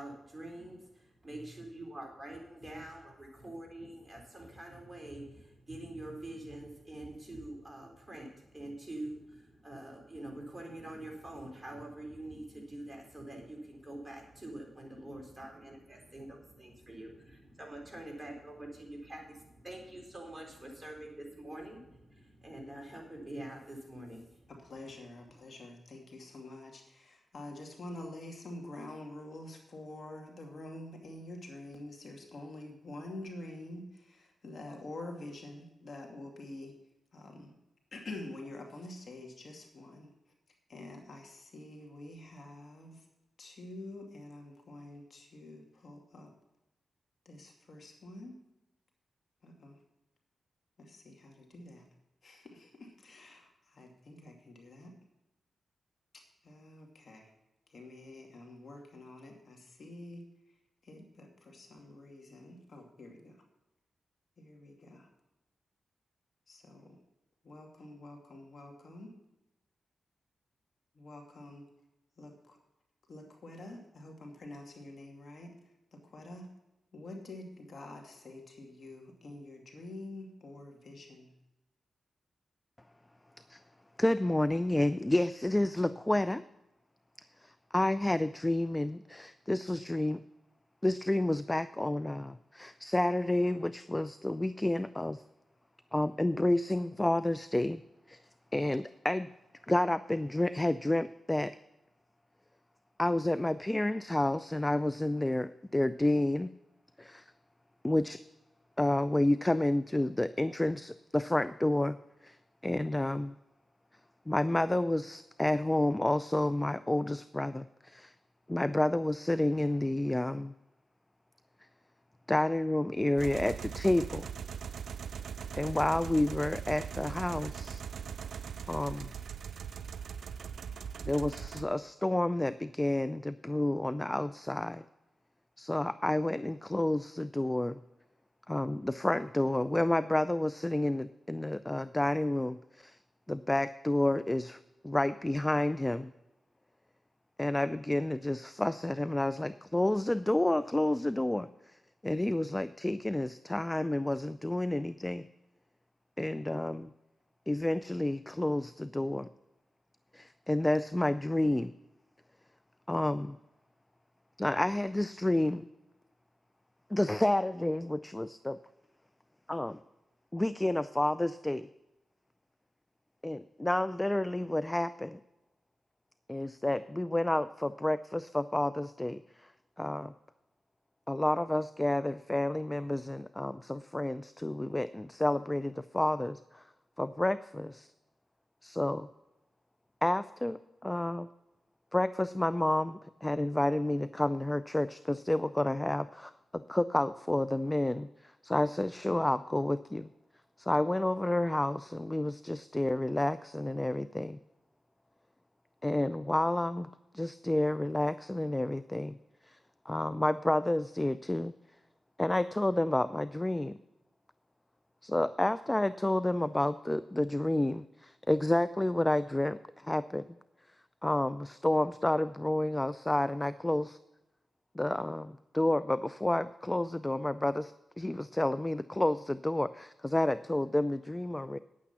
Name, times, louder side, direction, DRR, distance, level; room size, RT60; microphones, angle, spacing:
voice 1, 0.0-24.5, right 1 dB, 20° right, 0 dB, 4.0 m, -45 dB
voice 2, 24.5-36.7 37.1-37.5 37.9-40.1 40.7-43.0 43.4-46.3 47.3-48.4 49.4-49.8 50.8-51.9 52.2-54.9 56.1-57.3 57.7-60.2 60.8-63.4 64.4-65.1 66.5-67.0 67.4-69.1 71.0-71.7 72.2-72.6 73.1-75.5 75.9-76.5 76.9-81.3, left 2 dB, 60° left, 2 dB, 2.4 m, -47 dB
voice 3, 84.0-86.4 87.4-90.2 90.8-95.2 95.9-97.8 98.1-98.2 98.5-99.3 99.7-101.5 103.0-106.5 107.0-107.3 107.8-108.2 108.8-112.0 112.2-112.4 112.6-113.3 114.3-118.1 118.5-120.5 122.3-124.3 125.6-127.8 128.7-129.1 131.1-134.8 135.6-137.8 138.5-143.0 143.3-144.6 144.8-146.1 147.4-151.5 152.0-155.2 156.2-156.9 157.5-159.3 160.1-161.7 162.9-163.4 164.4-165.7 166.9-168.6 169.5-169.8 170.3-171.7 173.2-175.2 176.3-179.5 179.8-180.1 181.1-186.6 187.0-187.9 188.6-189.1 190.0-191.3 191.9-200.1 200.6-204.4 205.8-206.9 207.1-209.2 209.5-209.6 209.9-211.5 212.2-213.8 215.0-220.2 221.0-224.0 224.8-231.6, left 1 dB, 15° left, 15 dB, 0.4 m, -30 dB
sound 1, 123.2-131.6, right 7 dB, 80° right, 0.5 m, -40 dB
10.0 x 8.6 x 5.6 m, 0.95 s
cardioid pair, 60°, 0 cm